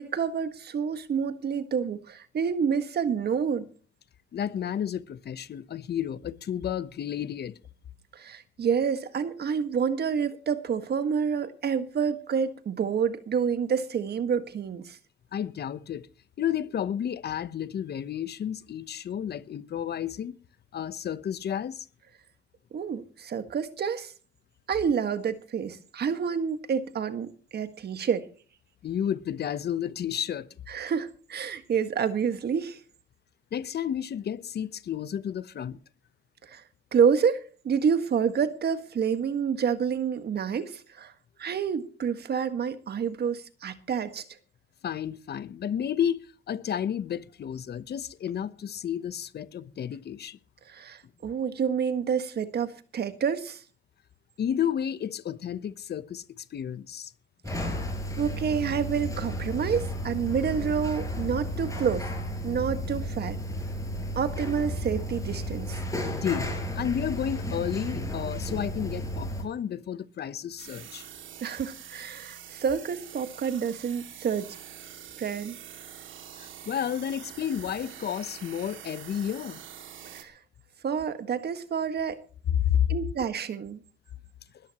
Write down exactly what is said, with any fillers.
Recovered so smoothly though. Didn't miss a note. That man is a professional, a hero, a tuba gladiator. Yes, and I wonder if the performer ever get bored doing the same routines. I doubt it. You know, they probably add little variations each show, like improvising, uh, circus jazz. Oh, circus dress? I love that face. I want it on a t-shirt. You would bedazzle the t shirt. Yes, obviously. Next time, we should get seats closer to the front. Closer? Did you forget the flaming juggling knives? I prefer my eyebrows attached. Fine, fine. But maybe a tiny bit closer, just enough to see the sweat of dedication. Oh, you mean the sweat of taters? Either way, it's authentic circus experience. Okay, I will compromise and middle row not too close, not too far. Optimal safety distance. Deal. And we are going early uh, so I can get popcorn before the prices surge. Circus popcorn doesn't surge, friend. Well, then explain why it costs more every year. For that is for uh, inflation.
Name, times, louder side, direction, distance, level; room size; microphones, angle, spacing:
voice 1, 0.0-3.7 8.1-15.0 22.7-24.1 24.7-28.3 30.7-32.8 36.4-36.6 36.9-41.1 41.4-44.2 50.7-53.6 57.4-57.7 58.2-62.1 62.4-63.4 64.2-65.8 71.4-74.5 75.2-75.6 80.0-80.4 80.8-82.2 82.9-83.8, right 7 dB, 55° right, 1.7 m, -28 dB
voice 2, 4.3-7.5 15.3-16.1 16.4-20.4 20.7-21.9 28.8-30.5 33.5-35.8 44.8-50.4 54.4-57.1 66.1-71.1 76.4-79.6 82.5-82.9, left 9 dB, 55° left, 1.0 m, -31 dB
students writing an exam, 57.4-69.4, equal, 15° left, 6.1 m, -33 dB
Torture Machine, 70.6-80.2, right 10 dB, 75° right, 2.5 m, -45 dB
20.5 x 13.5 x 3.1 m
cardioid pair, 90°, 20 cm